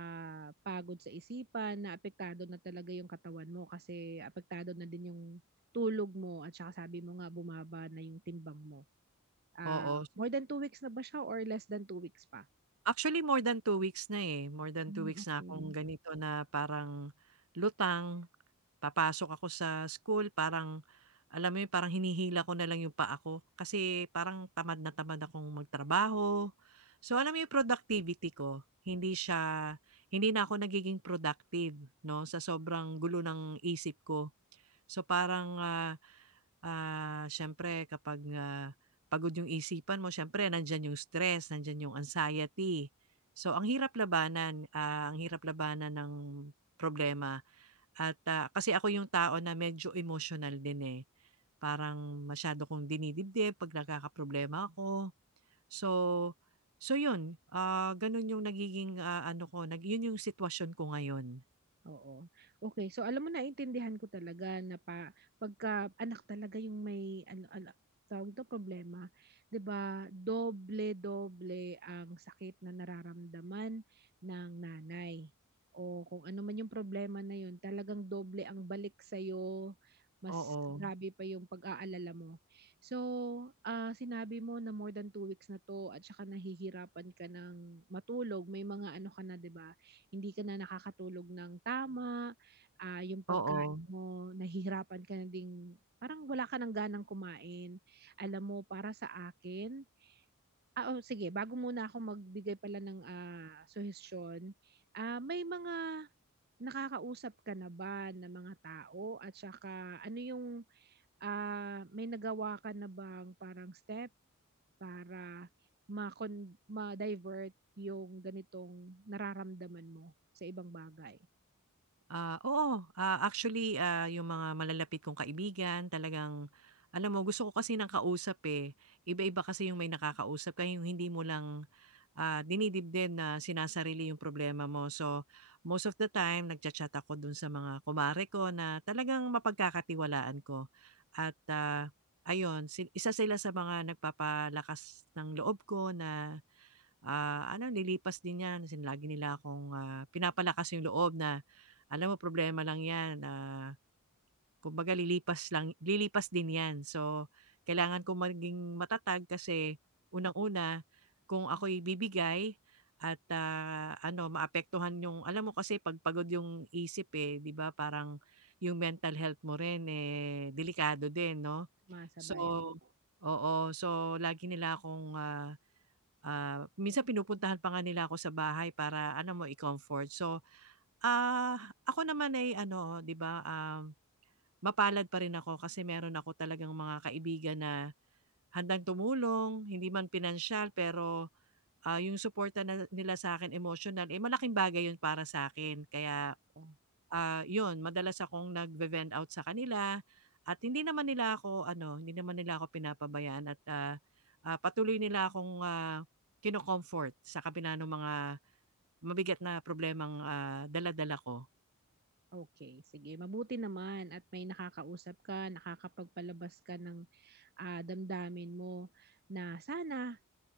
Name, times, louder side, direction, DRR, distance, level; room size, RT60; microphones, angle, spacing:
voice 1, 0.0-5.4 5.7-8.8 9.5-12.5 14.9-15.7 61.8-67.7 68.1-75.3 75.7-100.2 100.8-106.1 106.6-114.1 114.8-115.5 115.9-120.1 120.4-121.2 171.9-172.5 196.6-196.7 212.3-220.2, right 3 dB, 45° right, 1.0 m, -41 dB
voice 2, 9.6-10.1 12.9-17.1 17.5-18.3 18.8-20.8 21.3-26.5 27.0-29.8 30.1-34.3 34.9-36.2 36.6-38.7 39.1-42.9 43.4-46.5 46.8-47.4 48.0-51.0 51.6-55.1 55.7-56.3 56.8-61.4 80.3-80.9 93.3-93.9 122.1-126.5 126.9-128.7 129.1-131.7 132.2-141.9 142.3-146.4 147.0-151.6 151.9-153.8 154.6-157.3 157.7-159.8 160.1-160.8 161.3-162.5 163.0-168.2 168.6-171.7 172.2-172.8 173.2-175.6 176.2-180.7 181.0-183.9 184.6-187.9 188.5-191.3 191.8-196.3 197.1-200.0 200.5-204.0 204.4-206.1 206.4-208.4 209.0-211.5, right 4 dB, 85° right, 1.9 m, -35 dB
open air
head